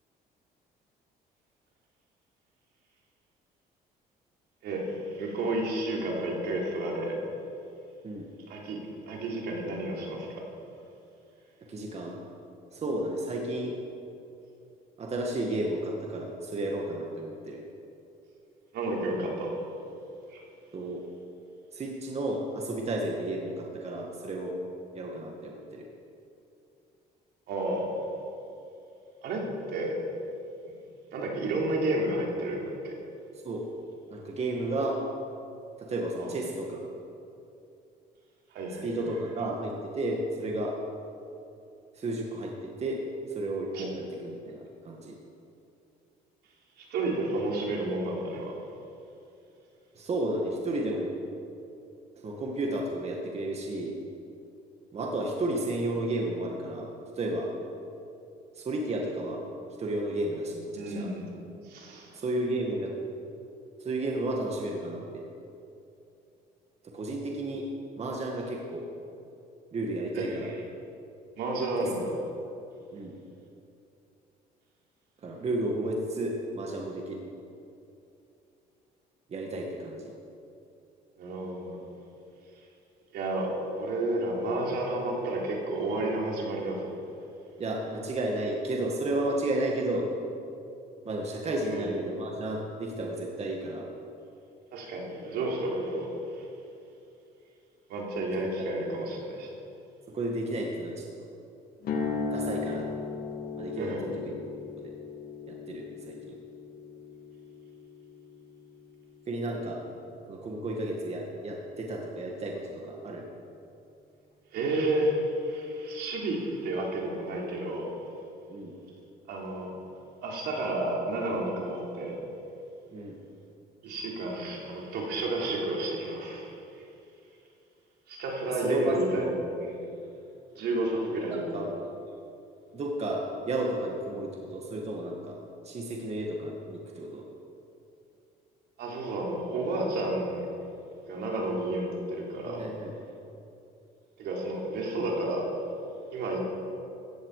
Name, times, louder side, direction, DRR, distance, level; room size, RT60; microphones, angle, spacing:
voice 1, 4.6-7.2 8.5-10.4 18.7-19.6 20.3-20.4 27.5-27.9 29.2-30.0 31.1-32.9 36.2-36.3 38.5-39.0 43.7-43.9 46.8-48.5 60.7-61.2 61.6-62.2 70.1-70.6 71.4-72.1 81.2-81.8 83.1-83.5 83.8-86.9 91.7-91.9 94.7-96.4 97.9-99.5 103.8-104.0 114.5-117.9 119.3-119.7 120.2-122.2 123.8-126.6 128.1-129.3 129.6-129.8 130.6-131.5 138.8-140.5 141.1-142.6 144.2-145.5 146.1-146.4, right 2 dB, 75° right, -1 dB, 3.6 m, -31 dB
voice 2, 11.7-12.2 12.7-13.7 15.0-17.6 20.7-21.0 21.7-24.5 24.9-25.9 33.4-33.6 34.1-34.9 35.8-36.8 38.8-40.7 41.9-43.0 43.3-45.1 50.0-51.1 52.2-54.0 54.9-57.5 58.5-59.4 59.8-61.1 62.1-62.9 63.8-65.2 66.8-67.7 68.0-68.9 69.7-70.5 72.9-73.1 75.2-77.2 79.3-80.1 87.6-90.1 91.0-93.9 98.4-98.5 100.1-101.3 102.3-102.9 103.6-104.3 104.7-104.9 105.5-106.4 109.3-109.8 110.3-113.3 118.5-118.7 122.9-123.1 128.6-129.3 131.5-131.7 132.7-135.4 135.6-137.3 142.4-142.9, right 1 dB, 40° right, -1 dB, 2.0 m, -32 dB
sound 1, 101.8-109.8, left 5 dB, 60° left, 2.2 m, -37 dB
16.5 x 14.5 x 5.0 m, 2.7 s
cardioid pair, 110°, 17 cm